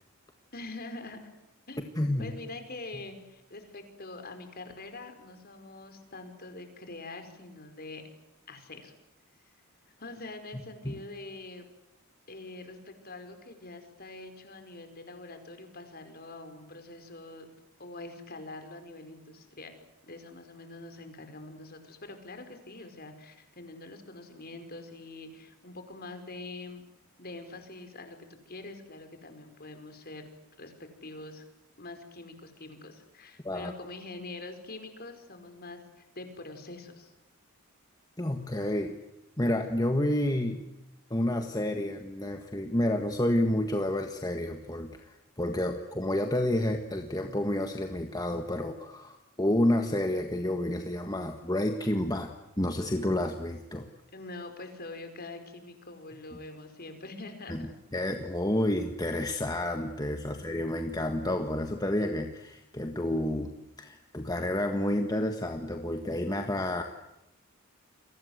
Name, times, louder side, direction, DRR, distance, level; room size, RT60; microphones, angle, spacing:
voice 1, 0.5-1.3 1.7-8.0 8.5-8.9 10.0-11.6 12.3-17.5 17.8-19.7 20.0-26.8 27.2-28.2 28.5-30.3 30.6-31.4 31.8-37.1 54.1-57.8, left 2 dB, 45° left, 7 dB, 5.1 m, -44 dB
voice 2, 2.0-2.3 33.4-33.7 38.2-38.9 39.4-40.6 41.1-52.3 52.6-53.9 57.5-57.7 57.9-63.5 63.8-66.8, left 1 dB, 15° left, 5 dB, 1.5 m, -29 dB
30.0 x 23.0 x 8.0 m, 0.92 s
head